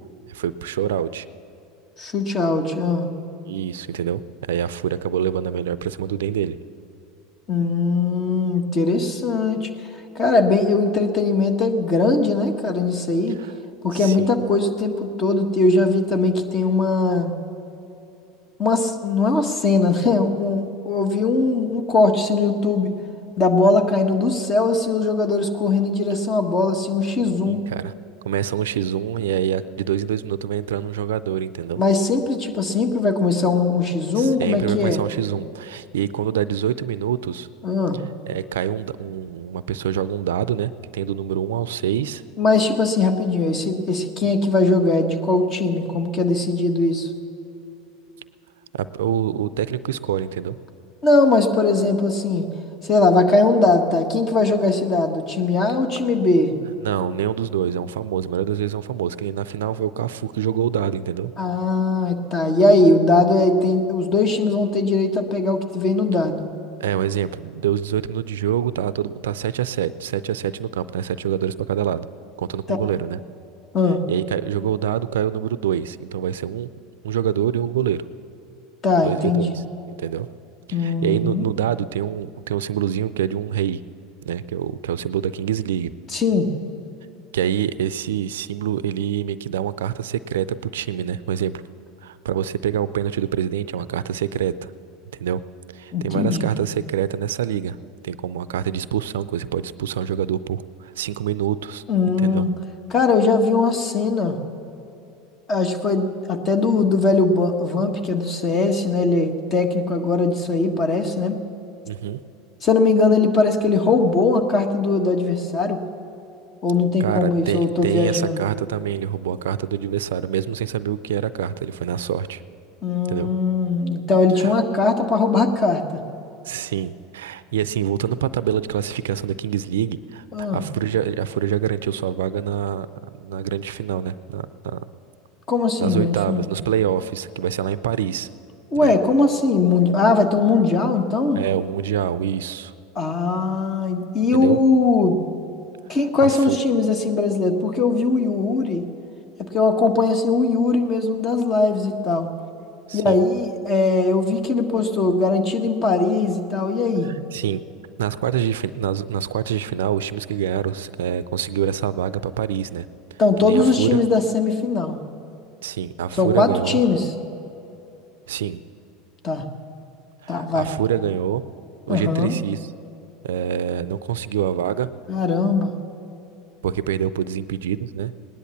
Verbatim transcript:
Foi pro shootout. Shootout, ah. Isso, entendeu? Aí a Fúria acabou levando a melhor pra cima do Den dele. Hum, interessante. Cara, é bem, o entretenimento é grande, né, cara, nisso aí, porque é muita Sim. coisa o tempo todo. Eu já vi também que tem uma, uma, não é uma cena, né? Um, eu vi um, um corte assim, no YouTube da bola caindo do céu, assim, os jogadores correndo em direção à bola, assim, um x Sim, um. cara. Começa um x um e aí a- de dois em dois minutos vai entrando um jogador, entendeu? Mas sempre, tipo, sempre vai começar um, um x um, como é Sempre vai que começar um é? x um. E aí quando dá dezoito minutos, Ah. é, cai um, da- um- uma pessoa joga um dado, né? Que tem do número um ao seis. Mas, tipo assim, rapidinho, esse, esse quem é que vai jogar? É de qual time? Como que é decidido isso? A- o, o técnico escolhe, entendeu? Não, mas por exemplo, assim, sei lá, vai cair um dado, tá? Quem que vai jogar esse dado? O time A ou o time B? Não, nenhum dos dois. É um famoso. A maioria das vezes é um famoso. Que nem na final foi o Cafu que jogou o dado, entendeu? Ah, tá. E aí, o dado é, tem, os dois times vão ter direito a pegar o que vem no dado. É, um exemplo. Deu os dezoito minutos de jogo, tá, todo, tá sete a sete, sete a sete no campo, né? Sete jogadores pra cada lado. Contando com o Tá. goleiro, né? E aí Ah, cai- jogou o dado, caiu o número dois. Então vai ser um, um jogador e um goleiro. tá, Dois e entendi. dois. Entendeu? E aí no, no Hum, dado tem um, tem um símbolozinho que é de um rei, né? Que é o, que é o símbolo da Kings League. sim. Que aí esse símbolo ele meio que dá uma carta secreta pro time, né? Um exemplo, para você pegar o pênalti do presidente é uma carta secreta, entendeu? Tem várias Entendi. cartas secretas nessa liga. Tem como uma carta de expulsão, que você pode expulsar um jogador por cinco minutos, entendeu? Hum, cara, eu já vi uma cena. Acho que foi até do, do velho Ba- Vamp, que é do C S, né? Ele é técnico agora disso aí, parece, né? Uhum. Se eu não me engano, ele parece que ele roubou a carta do, do adversário. Ou não tem Cara, como isso, ou tem, eu tô tem essa viajando. carta também. Ele roubou a carta do adversário, mesmo sem saber o que era a carta. Ele foi na sorte, entendeu? Hum, então ele tinha uma carta para roubar a carta. Sim. E assim, voltando para a tabela de classificação da Kings League, a Ah, Fúria já, a Fúria já garantiu sua vaga na, na grande final, né? Na- na- como assim, nas grande oitavas, nos final? playoffs, que vai ser lá em Paris, Ué, né? como assim? Mundi- Ah, vai ter um mundial É o então? Mundial, isso. Ah, e Entendeu? o. Quem, A quais são os Fu... times assim brasileiros? Porque eu vi o Yuri, é porque eu acompanho assim o Yuri mesmo das lives e tal. E Sim, aí é, eu vi que ele postou garantido em Paris e tal. E aí? sim. Nas quartas de, fi- nas, nas quartas de final, os times que ganharam é, conseguiram essa vaga para Paris, né? Então, Que nem a todos os Fúria. times da semifinal. Sim, a São Fúria quatro ganhou. times. Sim, Tá, tá, a vai. Fúria ganhou. O G três Aham. X é, não conseguiu a vaga, Caramba. porque perdeu por Desimpedidos, né?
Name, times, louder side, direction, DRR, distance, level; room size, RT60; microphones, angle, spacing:
voice 1, 0.3-1.3 3.4-6.6 13.9-14.3 27.2-27.9 28.2-31.8 34.2-37.5 38.3-42.2 44.2-44.4 48.7-50.6 56.8-61.3 66.8-72.1 72.4-73.2 74.1-76.7 77.0-78.0 79.0-79.5 79.9-80.3 80.7-83.8 84.2-85.9 87.3-91.5 92.0-94.7 95.2-95.4 95.7-97.8 98.0-101.8 102.2-102.5 111.9-112.2 117.0-122.4 123.1-123.3 124.4-124.5 126.5-132.9 133.2-134.8 135.8-138.3 138.8-138.9 141.3-142.7 144.3-144.6 146.2-146.6 152.9-153.2 157.0-157.6 158.0-162.9 163.4-164.0 165.6-166.8 168.3-168.6 170.2-171.4 171.9-172.7 173.2-174.9 176.6-178.1, right 10 dB, 75° right, 17 dB, 0.4 m, -25 dB
voice 2, 2.0-3.1 7.5-9.7 10.1-13.4 13.8-17.3 18.6-22.9 23.4-27.6 31.8-35.0 37.6-38.0 42.4-47.1 51.0-52.5 52.9-56.6 61.4-66.5 72.7-72.8 73.7-74.0 78.8-79.6 80.7-81.4 86.1-86.5 95.9-96.5 101.9-102.5 102.9-104.4 105.5-111.4 112.6-115.8 116.6-118.4 122.8-126.0 130.3-130.6 135.5-136.5 138.7-141.4 142.9-145.2 145.9-148.9 149.4-152.3 152.9-157.1 163.2-165.0 166.2-167.1 169.2-169.4 170.3-170.7 171.9-172.3 175.1-175.7, left 3 dB, 35° left, 6 dB, 1.5 m, -20 dB
18.5 x 10.5 x 7.3 m, 2.8 s
hypercardioid pair, 80°, 0 cm